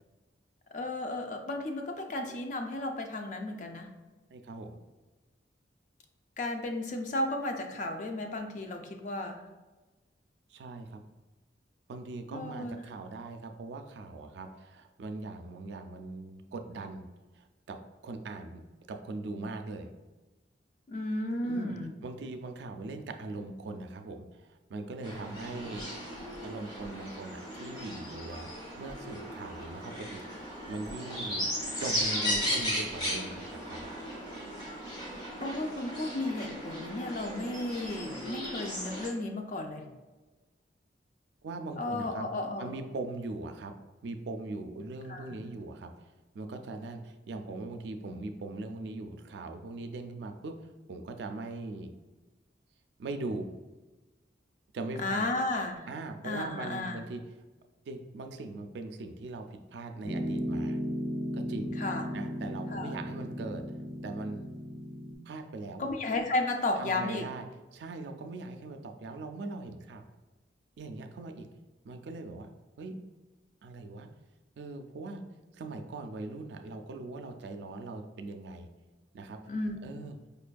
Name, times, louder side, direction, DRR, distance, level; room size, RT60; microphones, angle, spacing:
voice 1, 0.7-3.9 6.4-9.4 12.3-12.8 20.9-21.9 35.4-39.8 41.8-42.8 45.1-45.4 55.0-55.9 56.2-57.0 61.8-62.1 62.7-63.0 65.8-67.3 79.5-79.8, left 2 dB, 45° left, 4 dB, 0.4 m, -34 dB
voice 2, 4.3-4.8 10.5-11.0 11.9-17.1 17.4-19.9 21.4-21.8 22.0-25.9 26.4-31.5 31.8-34.0 41.4-42.3 42.6-43.7 44.0-45.9 46.3-50.5 50.9-51.9 53.0-53.5 54.7-55.3 55.9-57.2 57.9-60.8 61.3-61.7 62.1-63.6 64.0-64.5 65.3-65.9 66.8-67.4 67.7-70.0 70.8-71.5 71.8-72.5 72.8-73.0 73.6-74.1 74.6-75.2 75.5-78.7 79.1-79.4 79.8-80.2, right 3 dB, 65° right, 6 dB, 0.3 m, -40 dB
sound 1, 25.0-39.1, equal, 25° left, 1.2 m, -36 dB
Piano, 60.0-65.1, equal, 5° right, 0.8 m, -35 dB
5.1 x 2.5 x 2.2 m, 1.2 s
head